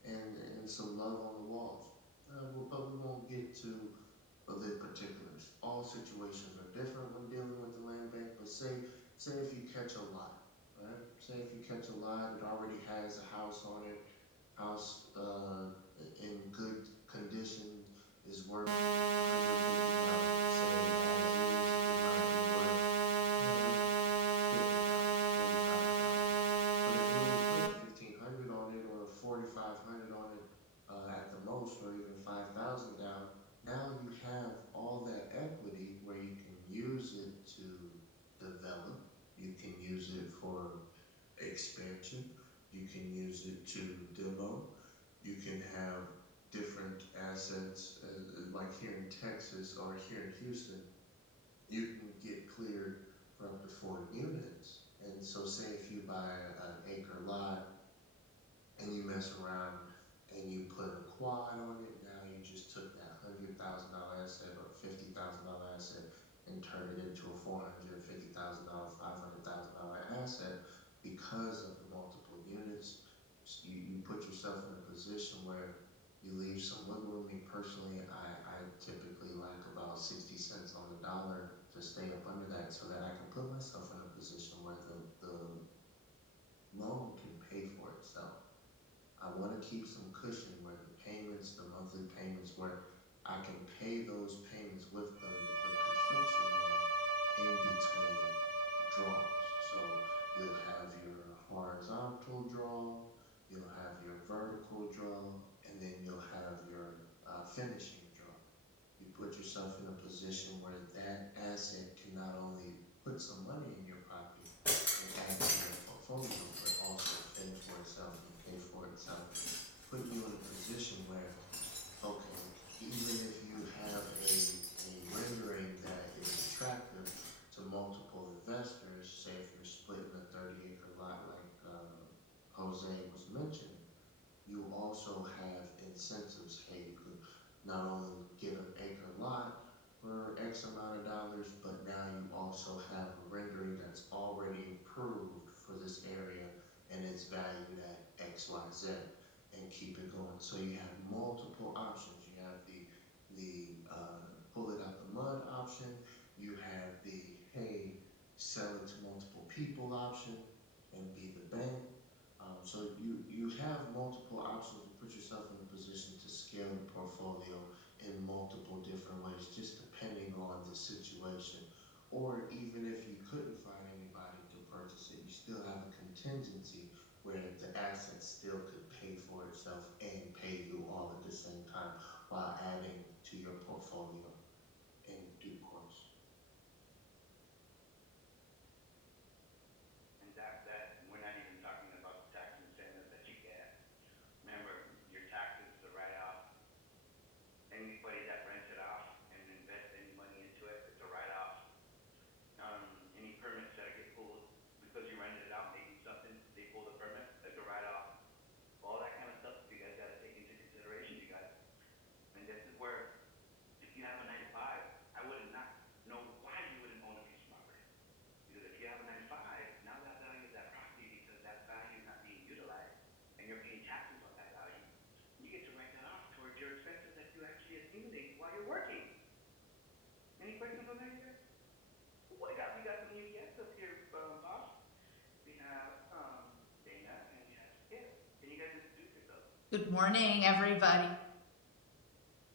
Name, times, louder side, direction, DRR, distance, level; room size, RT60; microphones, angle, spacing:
voice 1, 0.0-1.9 2.3-4.0 4.5-10.3 10.7-14.1 14.6-15.7 16.0-22.8 23.4-23.8 24.4-26.3 26.8-30.4 30.9-33.3 33.6-38.0 38.4-39.0 39.4-41.0 41.4-46.1 46.5-50.8 51.7-57.6 58.8-73.1 73.5-75.7 76.2-85.6 86.7-88.3 89.2-92.9 93.2-96.8 97.3-98.3 98.9-108.4 109.0-112.8 113.0-114.4 115.0-119.5 119.9-121.3 122.0-122.5 122.8-132.1 132.5-133.8 134.5-153.0 153.3-157.9 158.4-160.4 160.9-161.8 162.4-184.3 185.0-186.1, equal, 80° left, -1 dB, 0.9 m, -47 dB
sound 1, 18.7-27.7, right 6 dB, 85° right, 0.4 m, -33 dB
Bowed string instrument, 95.2-101.0, right 1 dB, 40° right, 0.8 m, -36 dB
sound 2, 114.4-115.9 116.2-118.6 119.0-127.3, equal, 5° left, 0.6 m, -42 dB
voice 2, 190.2-193.6 194.0-196.3 197.7-201.6 202.2-202.3 202.6-204.4 204.9-208.0 208.8-211.4 211.8-211.9 212.3-213.1 213.9-214.8 215.1-215.7 216.0-217.6 218.5-222.9 223.4-224.8 225.4-229.0 230.4-231.3 232.3-234.7 235.0-238.1 238.4-239.4, left 1 dB, 15° right, -7 dB, 1.0 m, -51 dB
voice 3, 239.7-241.1, left 4 dB, 55° left, 5 dB, 0.4 m, -30 dB
3.1 x 2.3 x 3.9 m, 0.82 s
head